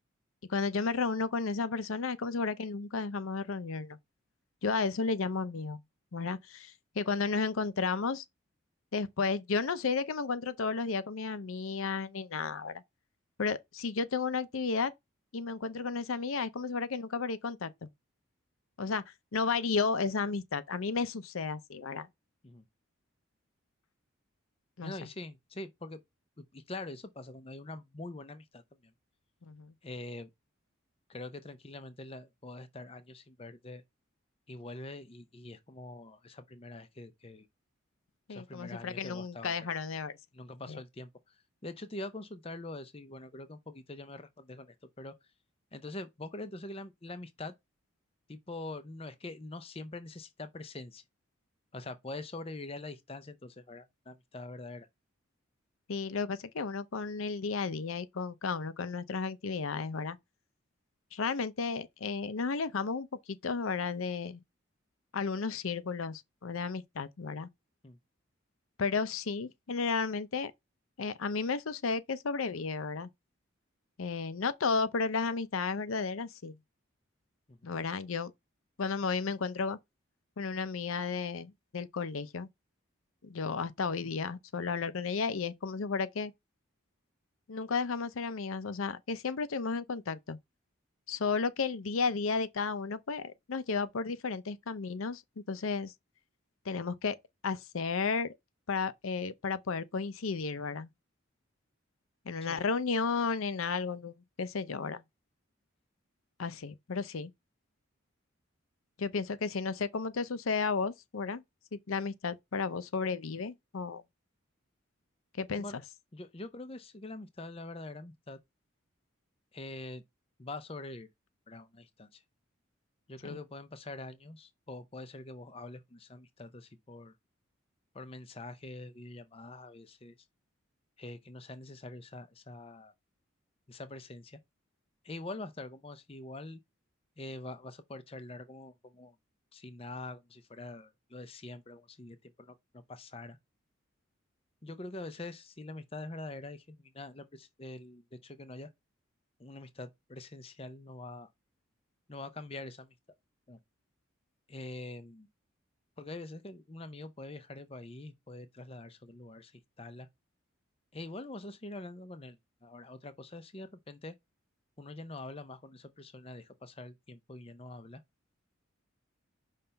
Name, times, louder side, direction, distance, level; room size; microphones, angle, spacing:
voice 1, 0.5-4.0 4.6-5.8 6.1-8.2 8.9-12.8 13.4-14.9 15.3-17.9 18.8-19.0 19.3-22.1 24.8-24.9 29.4-29.7 38.3-40.2 40.7-40.8 55.9-60.2 61.1-64.4 65.1-67.5 68.8-70.5 71.0-73.1 74.0-76.5 77.6-78.3 78.8-79.8 80.4-82.5 83.2-86.3 87.5-90.4 91.1-95.2 95.5-95.9 96.7-97.2 97.4-98.4 98.7-100.9 102.3-105.0 106.4-107.3 109.0-111.4 111.7-114.0 115.4-115.6 123.3-123.4, left 4 dB, 80° left, 0.6 m, -33 dB
voice 2, 24.8-26.0 26.4-28.6 29.8-30.3 31.1-33.8 34.5-37.5 38.3-39.7 40.3-45.1 45.7-47.5 48.3-51.0 51.7-54.9 67.8-68.0 77.5-77.6 102.5-102.6 115.6-115.7 116.1-118.4 119.5-120.0 120.4-121.1 121.5-122.2 123.1-127.1 127.9-130.1 131.0-132.9 133.7-134.4 135.0-136.6 137.2-139.1 139.5-143.4 144.6-148.7 149.4-151.3 152.1-152.9 153.5-153.6 154.5-155.3 156.0-159.5 159.8-160.1 160.9-164.1 164.8-168.0, left 2 dB, 25° left, 0.6 m, -44 dB
5.4 x 3.2 x 5.6 m
head